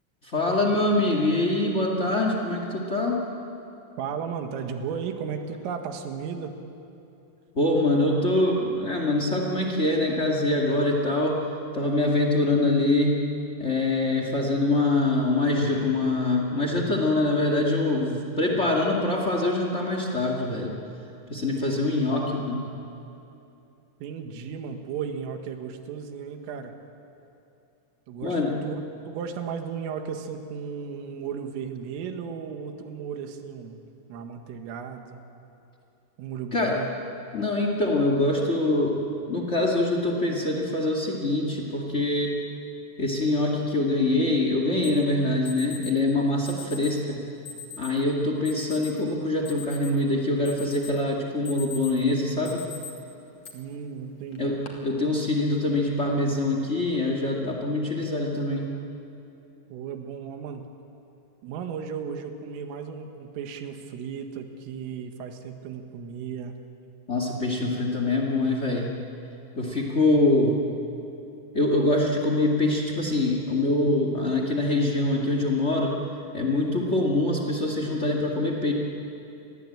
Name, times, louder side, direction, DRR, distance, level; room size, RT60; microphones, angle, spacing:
voice 1, 0.3-3.3 7.5-11.4 11.7-13.2 13.6-20.7 21.3-22.6 28.2-28.5 36.5-36.8 37.3-39.0 39.3-42.4 43.0-47.2 47.8-52.7 54.4-58.7 67.1-68.9 69.5-70.6 71.5-76.0 76.3-78.7, left 2 dB, 75° left, 0 dB, 0.6 m, -24 dB
voice 2, 4.0-6.6 24.0-26.7 28.1-33.8 34.1-35.2 36.2-36.9 53.5-54.6 59.7-60.7 61.4-66.5, right 6 dB, 85° right, 5 dB, 4.3 m, -35 dB
Alarm, 44.8-44.9 45.5-45.9 46.5-46.9 47.5-47.9 48.5-48.9 49.3-50.1 50.5-51.0 51.3-52.0 52.5-52.9 53.4-53.5 54.3-54.7, left 6 dB, 40° left, 3.0 m, -40 dB
28.0 x 20.5 x 8.8 m, 2.8 s
omnidirectional pair, 5.7 m